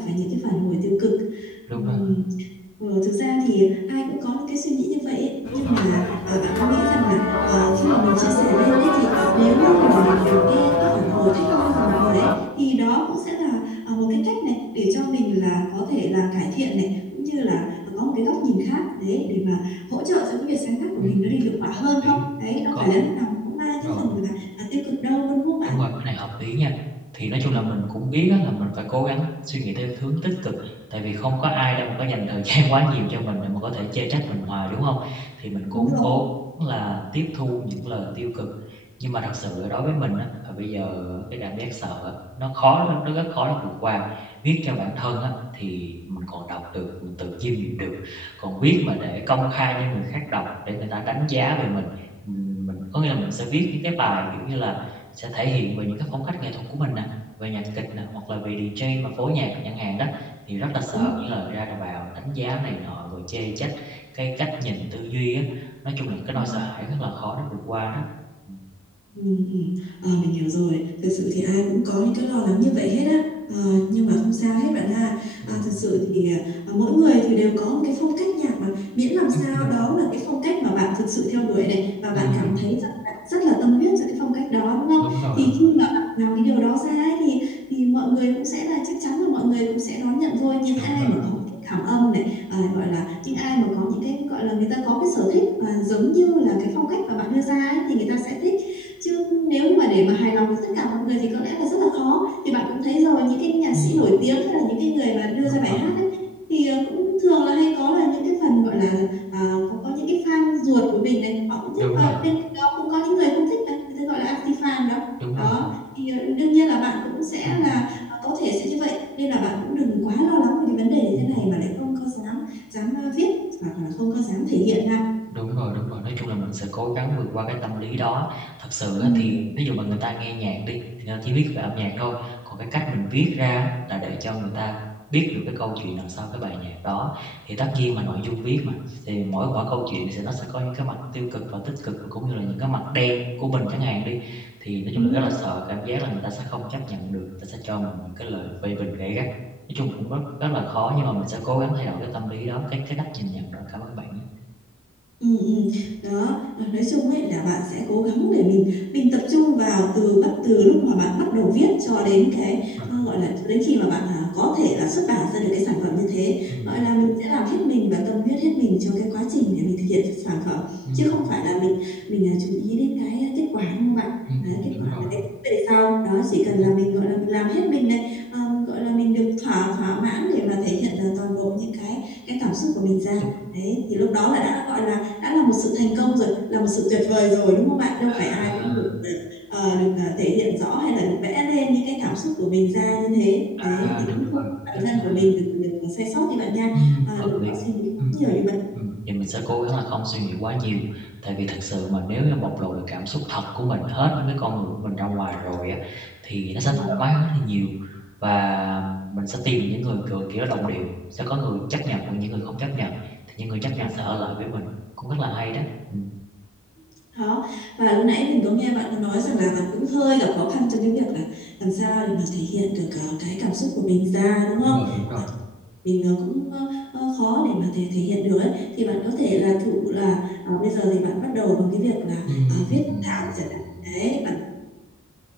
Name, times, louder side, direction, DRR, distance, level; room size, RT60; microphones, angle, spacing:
voice 1, 0.0-2.2 2.8-25.8 27.5-27.7 35.7-36.2 60.9-61.1 66.3-66.5 69.1-85.9 86.1-106.0 106.5-115.0 115.4-115.7 116.0-125.0 129.0-129.3 144.9-145.3 155.2-174.1 174.4-183.2 183.5-189.2 189.5-194.4 194.7-196.8 197.1-198.5 206.7-206.9 217.1-224.9 225.8-234.5, equal, 50° left, -3 dB, 5.3 m, -21 dB
voice 2, 1.7-2.0 21.0-21.1 21.7-22.2 22.7-22.9 23.8-24.0 25.6-26.7 27.1-36.2 36.6-57.1 57.4-68.0 68.5-68.6 75.4-75.7 79.3-79.7 82.1-82.6 85.0-85.6 90.8-91.1 103.7-104.0 105.4-105.8 111.8-112.2 115.2-115.6 117.4-117.8 121.1-121.3 125.3-134.8 135.1-149.3 149.7-154.2 162.8-162.9 166.5-166.7 170.8-171.2 174.3-175.1 188.1-188.9 193.6-194.5 194.7-195.3 196.7-197.5 198.0-198.1 198.7-214.7 215.0-216.1 224.6-225.3 232.3-233.9, right 1 dB, 25° right, -3 dB, 6.1 m, -26 dB
sound 1, 5.5-12.4, left 3 dB, 75° left, 1.9 m, -20 dB
27.0 x 9.6 x 5.2 m, 1.1 s
head